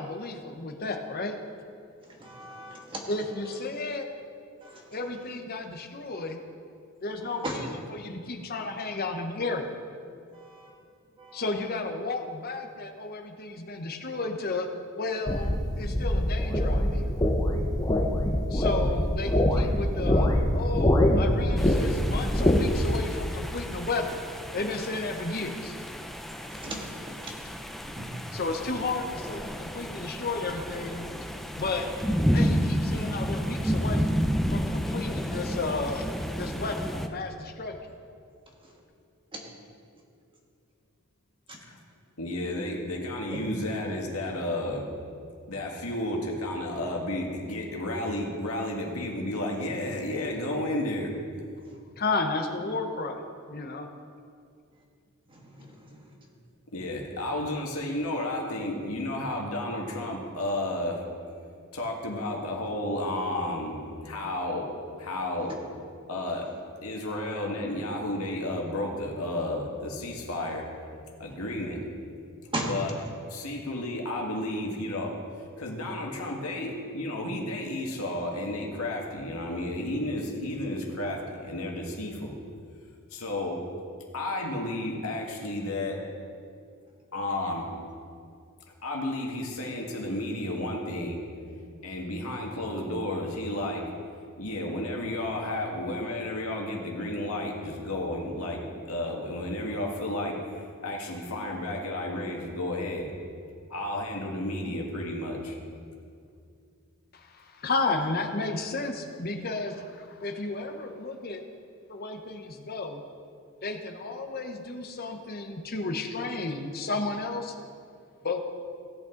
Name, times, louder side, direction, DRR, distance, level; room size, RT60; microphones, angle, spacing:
voice 1, 0.0-1.4 3.1-4.1 4.9-6.4 7.0-9.7 11.3-14.7 14.9-15.5 15.8-17.1 18.5-20.3 20.5-24.2 24.5-25.7 28.3-31.0 31.6-31.9 32.3-34.1 34.5-36.1 36.4-37.8 52.0-53.2 53.5-53.9 107.1-111.4 111.9-113.0 113.6-117.5 118.2-118.4, left 3 dB, 45° left, 5 dB, 1.0 m, -33 dB
voice 2, 2.0-3.1 3.5-3.6 4.6-5.0 7.4-7.6 10.3-10.7 11.2-11.4 26.3-27.3 27.9-28.1 38.6-38.8 39.3-39.4 41.5-41.6 43.3-43.4 51.6-51.8 55.3-56.1 65.5-65.6 72.5-72.8, right 1 dB, 25° right, -1 dB, 1.5 m, -38 dB
sound 1, 15.3-23.0, left 1 dB, 20° left, 0.9 m, -24 dB
sound 2, 21.6-37.1, equal, ahead, 0.5 m, -31 dB
voice 3, 42.2-44.8 45.5-51.1 56.7-61.0 61.7-64.7 65.0-65.5 66.1-66.5 66.8-70.6 71.2-71.8 72.6-73.0 73.3-75.1 75.6-82.3 83.1-83.6 84.1-86.0 87.1-87.7 88.8-91.2 91.6-93.8 94.4-98.6 98.9-100.4 100.8-103.1 103.7-105.6, left 1 dB, 80° left, 0 dB, 1.9 m, -32 dB
16.5 x 8.4 x 3.9 m, 2.3 s
head